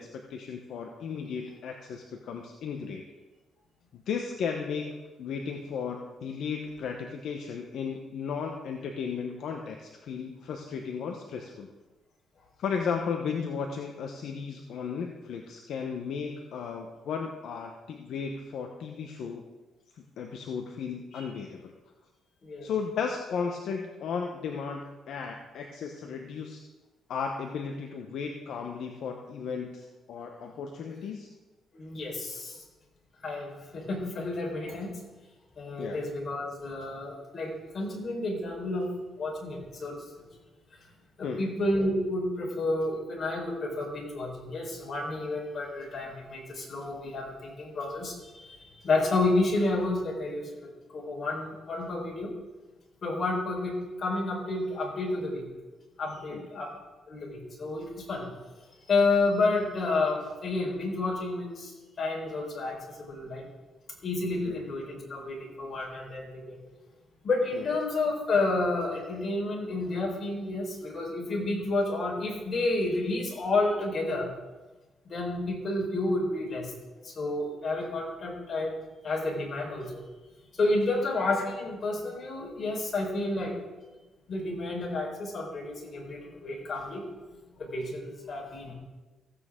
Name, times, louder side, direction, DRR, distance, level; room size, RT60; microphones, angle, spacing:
voice 1, 0.0-3.0 3.9-11.7 12.6-19.4 20.0-21.7 22.6-26.6 27.1-31.3 35.8-36.0 41.2-41.4 56.3-56.5 64.4-64.6 67.5-67.6, left 6 dB, 70° left, 3 dB, 1.0 m, -35 dB
voice 2, 31.7-32.6 33.2-34.9 35.6-38.9 39.2-40.0 41.2-52.3 53.0-55.4 56.0-56.7 57.1-58.3 58.9-61.7 62.0-63.4 64.0-66.6 67.2-74.3 75.1-76.7 77.0-78.7 79.0-80.0 80.6-83.6 84.3-87.0 87.6-88.7, left 2 dB, 45° left, -2 dB, 4.5 m, -30 dB
15.5 x 8.4 x 3.7 m, 1.2 s
cardioid pair, 90°, 0 cm